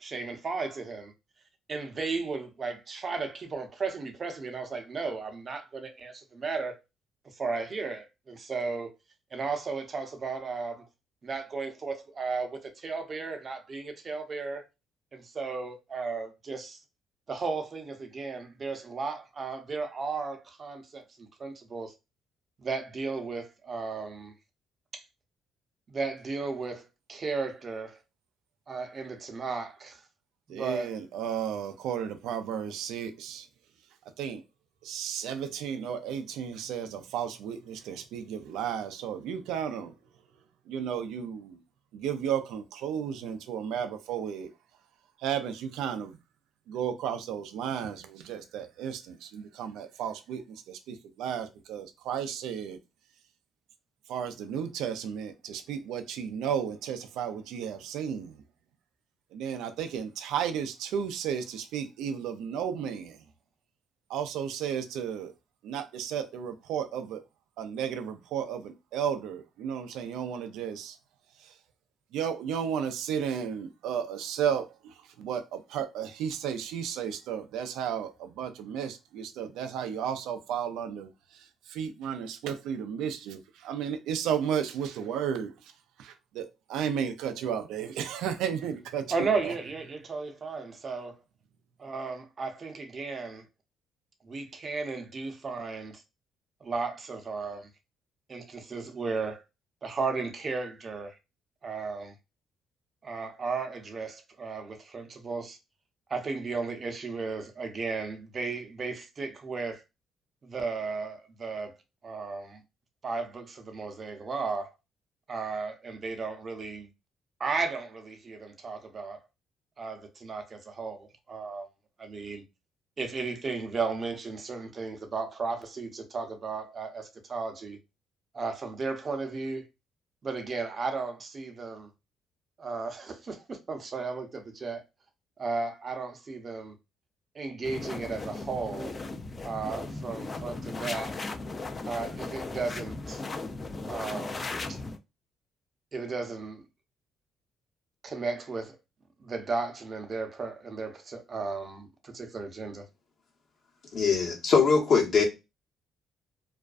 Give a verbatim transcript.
Shaman Fai to him, and they would like try to keep on pressing me, pressing me, and I was like, no, I'm not going to answer the matter before I hear it. And so, and also it talks about um, not going forth uh, with a talebearer, not being a talebearer, and so uh, just the whole thing is, again, there's a lot, uh, there are concepts and principles that deal with um, that deal with character uh, in the Tanakh. In uh, according to Proverbs six, I think seventeen or eighteen says a false witness that speaketh lies. So if you kind of, you know, you give your conclusion to a matter before it happens, you kind of go across those lines with just that instance. You become that false witness that speaketh lies, because Christ said, as far as the New Testament, to speak what ye know and testify what ye have seen. And then I think in Titus two says to speak evil of no man. Also says to not accept the report of a, a negative report of an elder. You know what I'm saying? You don't want to just, you don't, you don't want to sit and uh, accept what a, per, a he say, she say stuff. That's how a bunch of mess get stuff. That's how you also fall under feet running swiftly to mischief. I mean, it's so much with the word. That I ain't mean to cut you off, David. I ain't mean to cut you off. Oh, no, you're, you're, you're totally fine. So um, I think, again, we can and do find lots of um, instances where the heart and character um, uh, are addressed uh, with principles. I think the only issue is, again, they they stick with the, the um, five books of the Mosaic Law. Uh, and they don't really, I don't really hear them talk about uh, the Tanakh as a whole. Um, I mean, if anything, they'll mention certain things about prophecy to talk about uh, eschatology uh, from their point of view. But again, I don't see them, uh, I'm sorry, I looked at the chat. Uh, I don't see them engaging it as a whole uh, from front to back uh, if it doesn't, um, if it doesn't connect with the doctrine and their per, and their um, particular agenda. Yeah. So real quick, Dave.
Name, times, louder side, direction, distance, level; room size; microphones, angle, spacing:
voice 1, 0.0-1.1 1.7-6.8 7.3-8.9 9.3-10.8 11.2-14.6 15.1-16.8 17.3-21.9 22.6-24.3 24.9-25.0 25.9-28.0 28.7-30.0 30.5-30.9 89.1-91.2 91.8-93.4 94.2-96.0 96.6-97.7 98.3-99.4 99.8-101.1 101.6-102.1 103.0-105.6 106.1-109.8 110.4-111.8 112.0-112.6 113.0-114.7 115.3-116.9 117.4-119.2 119.8-121.7 122.0-122.4 123.0-127.8 128.3-129.6 130.2-131.9 132.6-134.8 135.4-136.7 137.3-138.9 139.4-141.2 141.9-143.2 143.9-144.8 145.9-146.6 148.0-148.8 149.2-152.8, right 4 dB, 40° right, 0.7 m, -35 dB
voice 2, 30.5-33.5 34.2-34.4 34.8-39.9 40.7-41.6 41.9-44.5 45.2-46.2 46.7-50.4 50.7-52.8 54.1-58.3 59.3-63.2 64.1-65.3 65.6-67.2 67.6-71.0 72.1-81.1 81.7-85.5 86.0-89.1 89.4-89.5, right 8 dB, 85° right, 0.4 m, -33 dB
sound 1, 137.6-145.0, left 3 dB, 30° left, 0.4 m, -37 dB
voice 3, 153.9-155.2, left 5 dB, 55° left, 1.0 m, -22 dB
2.4 x 2.2 x 2.3 m
cardioid pair, 90°, 0 cm